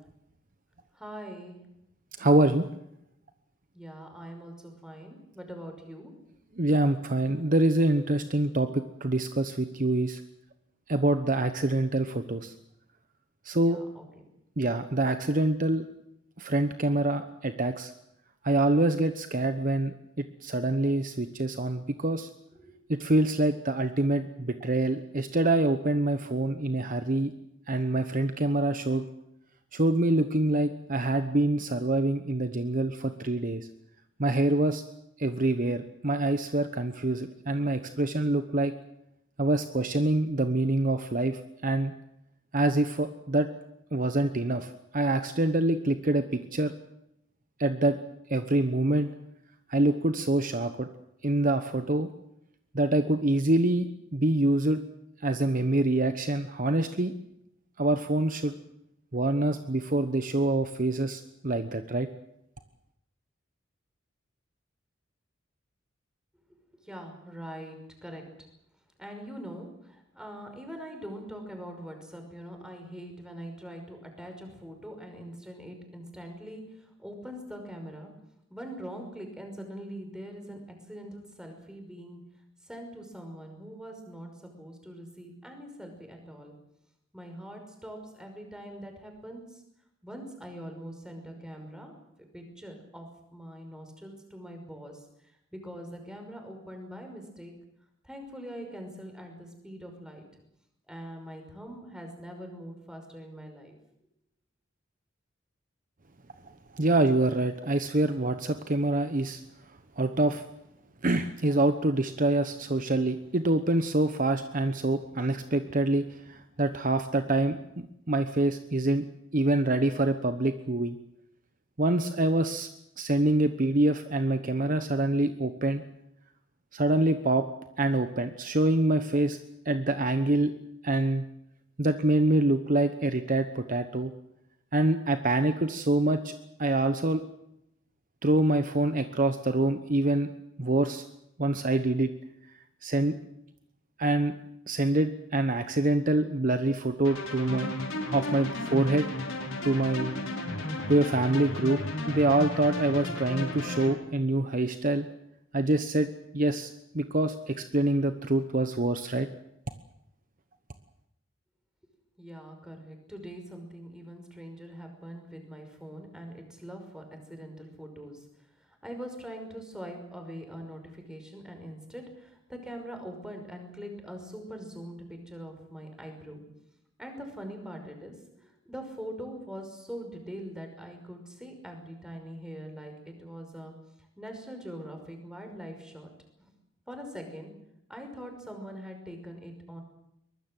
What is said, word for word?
Hi. How are you? Yeah, I am also fine. What about you? Yeah, I'm fine. There is an interesting topic to discuss with you is about the accidental photos. Yeah, So, okay. yeah, the accidental front camera attacks. I always get scared when it suddenly switches on because it feels like the ultimate betrayal. Yesterday, I opened my phone in a hurry and my front camera showed showed me looking like I had been surviving in the jungle for three days. My hair was everywhere, my eyes were confused, and my expression looked like I was questioning the meaning of life. And as if that wasn't enough, I accidentally clicked a picture at that every moment. I looked so shocked in the photo that I could easily be used as a meme reaction. Honestly, our phones should warn us before they show our faces like that, right? Yeah, right, correct. And you know, uh, even I don't talk about WhatsApp, you know, I hate when I try to attach a photo and instant it instantly opens the camera. One wrong click and suddenly there is an accidental selfie being sent to someone who was not supposed to receive any selfie at all. My heart stops every time that happens. Once I almost sent a camera a picture of my nostrils to my boss because the camera opened by mistake. Thankfully, I cancelled at the speed of light. Uh, my thumb has never moved faster in my life. Yeah, you are right. I swear WhatsApp camera is out of is out to destroy us socially. It opens so fast and so unexpectedly that half the time my face isn't even ready for a public viewing. Once I was sending a P D F and my camera suddenly opened, suddenly popped and opened, showing my face at the angle, and that made me look like a retired potato. And I panicked so much I also threw my phone across the room. Even worse, once I did it. Send and send it an accidental blurry photo to my of my forehead to my to a family group. They all thought I was trying to show a new hairstyle. I just said yes because explaining the truth was worse, right? Yeah, correct. Today, something even stranger happened with my phone and its love for accidental photos. I was trying to swipe away a notification, and instead, the camera opened and clicked a super zoomed picture of my eyebrow. And the funny part it is, the photo was so detailed that I could see every tiny hair like it was a National Geographic wildlife shot. For a second, I thought someone had taken it on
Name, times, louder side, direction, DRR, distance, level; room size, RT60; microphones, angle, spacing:
voice 1, 0.9-1.6 3.7-6.1 13.5-14.0 22.5-22.7 66.8-67.8 68.0-68.5 69.0-78.1 78.5-80.6 80.9-82.2 82.6-86.6 87.1-89.6 90.0-91.9 92.3-95.0 95.5-97.5 98.0-100.3 100.9-103.8 162.2-168.2 168.6-176.4 177.0-178.1 178.4-183.7 184.2-186.1 186.4-186.5 186.9-187.5 187.9-189.8, equal, 5° right, 4 dB, 5.6 m, -43 dB
voice 2, 2.2-2.6 6.6-10.2 10.9-12.5 13.4-13.8 14.6-15.8 16.4-17.9 18.4-22.3 22.9-27.3 27.7-29.0 29.7-33.7 34.2-34.8 35.2-38.7 39.4-41.9 42.5-43.5 43.9-46.7 47.6-48.0 48.3-49.1 49.7-50.9 51.2-52.1 52.7-53.9 54.1-54.8 55.2-57.1 57.8-58.5 59.1-62.1 106.7-109.4 110.0-110.4 111.0-119.0 119.3-121.0 121.8-122.7 123.0-125.8 126.7-127.5 127.8-129.4 129.6-130.5 130.8-131.2 131.8-134.1 134.7-136.3 136.6-137.2 138.2-140.3 140.6-141.0 141.4-142.1 142.8-143.1 144.0-144.3 144.7-147.7 148.1-149.1 149.6-150.1 150.9-151.8 152.1-155.1 155.5-159.3, right 2 dB, 40° right, 9 dB, 1.0 m, -26 dB
sound 1, 147.0-153.9, left 1 dB, 85° left, 6.0 m, -34 dB
23.0 x 20.5 x 7.8 m, 0.80 s
head